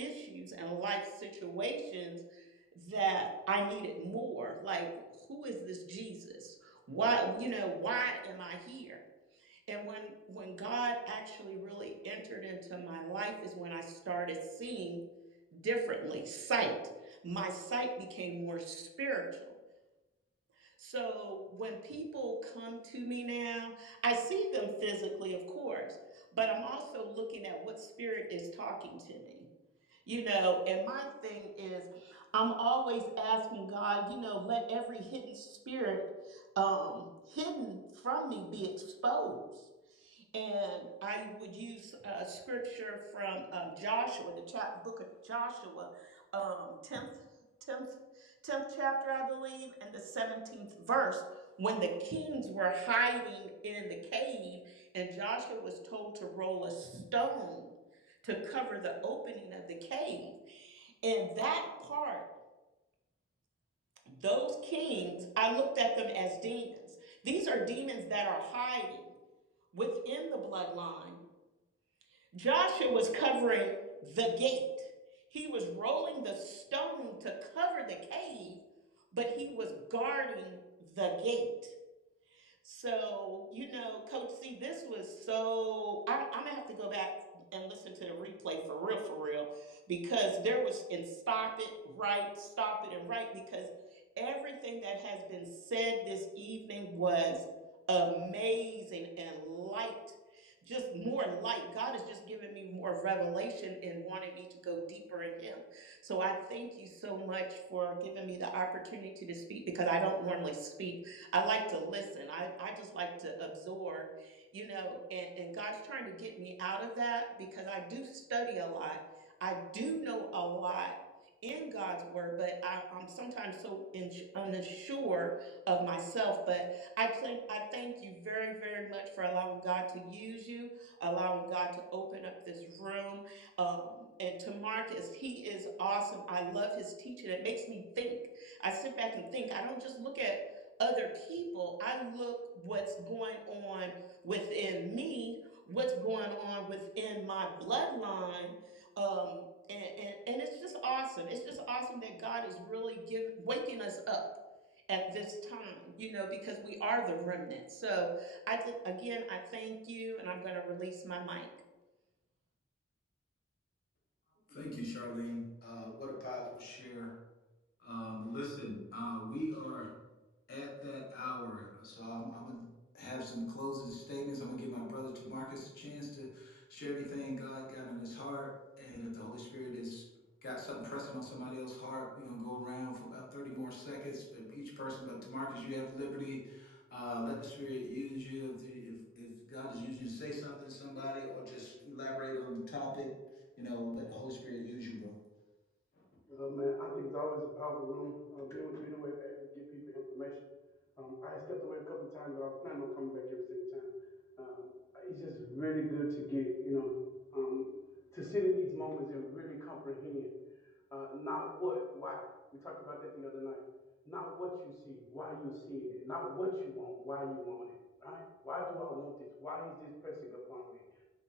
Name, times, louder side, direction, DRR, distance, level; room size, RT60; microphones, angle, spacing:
voice 1, 0.0-2.4 2.8-4.9 5.3-9.0 9.5-15.0 15.5-16.7 17.1-19.4 20.8-25.9 26.1-29.3 30.1-36.0 36.3-39.4 40.1-47.1 47.7-47.8 48.2-57.7 58.2-62.2 64.1-69.0 69.7-71.2 72.3-73.7 74.0-74.9 75.3-78.6 79.1-80.6 80.9-81.7 82.7-87.1 87.3-93.7 94.2-97.4 97.9-99.9 100.4-119.0 119.4-120.9 121.4-140.4 140.8-143.9 144.2-145.4 145.7-148.5 148.8-154.2 154.9-161.5, right 3 dB, 85° right, 3 dB, 0.4 m, -36 dB
voice 2, 164.5-167.1 167.8-169.9 170.5-178.5 178.8-180.0 180.4-193.1 193.6-195.1 195.9-196.0, left 1 dB, 50° left, -2 dB, 0.7 m, -42 dB
voice 3, 196.3-200.3 201.0-203.9 204.4-206.9 207.3-207.7 208.1-210.3 210.9-212.2 212.6-213.6 214.1-220.8, left 1 dB, 15° left, -3 dB, 0.5 m, -40 dB
2.7 x 2.3 x 2.6 m, 1.1 s
head